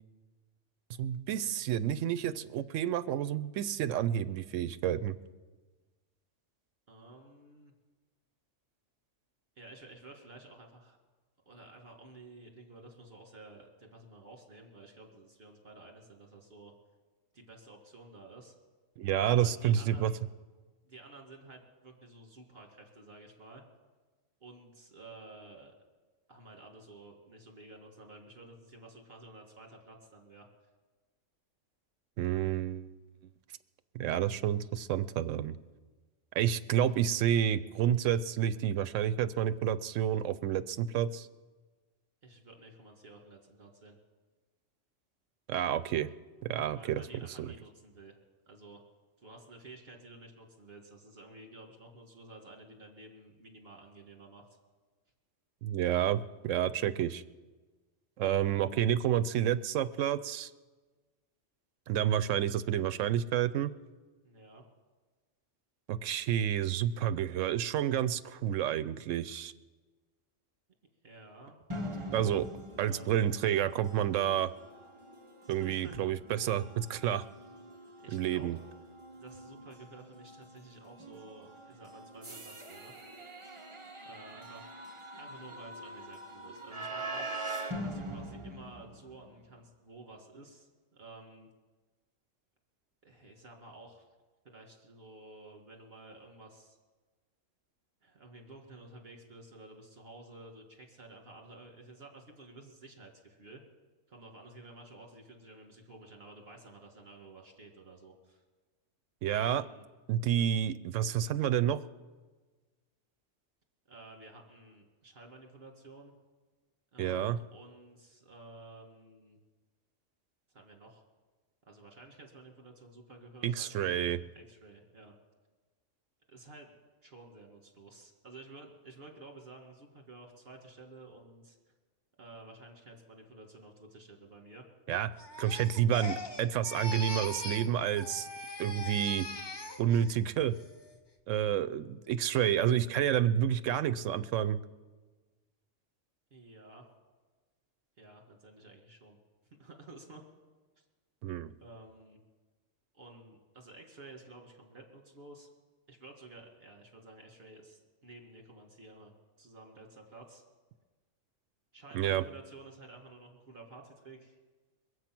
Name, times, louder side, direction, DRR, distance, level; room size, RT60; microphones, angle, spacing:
voice 1, 1.0-5.2 19.0-20.1 32.2-32.9 33.9-35.5 36.3-41.3 45.5-46.1 46.4-47.0 47.4-47.5 55.6-57.2 58.2-60.5 61.9-63.7 65.9-69.5 72.1-72.5 72.8-74.5 75.5-77.2 78.1-78.6 109.2-109.6 110.1-111.8 117.0-117.4 123.4-124.2 134.9-135.1 135.4-138.3 138.6-139.3 139.8-140.6 141.3-144.6 151.2-151.5 161.9-162.2, right 10 dB, 85° right, 13 dB, 0.9 m, -29 dB
voice 2, 6.9-7.7 9.6-11.0 11.5-16.7 17.3-18.5 19.2-20.2 20.8-23.6 24.4-25.8 26.3-30.5 42.2-44.0 46.7-48.2 48.5-48.8 49.2-54.5 64.2-64.6 71.0-71.5 72.8-73.2 75.6-76.0 78.0-78.5 79.1-82.9 84.0-84.8 85.2-87.4 87.8-91.5 93.0-94.0 94.4-96.8 98.0-103.6 104.1-108.4 109.2-109.9 110.3-110.5 113.9-116.1 116.9-119.4 120.5-121.0 121.7-125.1 126.3-126.7 127.0-131.6 132.2-134.6 146.3-146.8 148.0-149.2 149.6-150.2 151.6-152.2 152.9-155.5 155.9-159.1 159.4-160.4 161.7-164.4, right 2 dB, 50° right, 2 dB, 2.2 m, -52 dB
sound 1, 71.7-89.4, right 1 dB, 25° right, 1.0 m, -44 dB
Crying sobbing, 135.2-137.7 138.0-140.2 140.5-140.9, left 2 dB, 25° left, 0.8 m, -41 dB
21.5 x 8.0 x 5.9 m, 1.3 s
omnidirectional pair, 1.3 m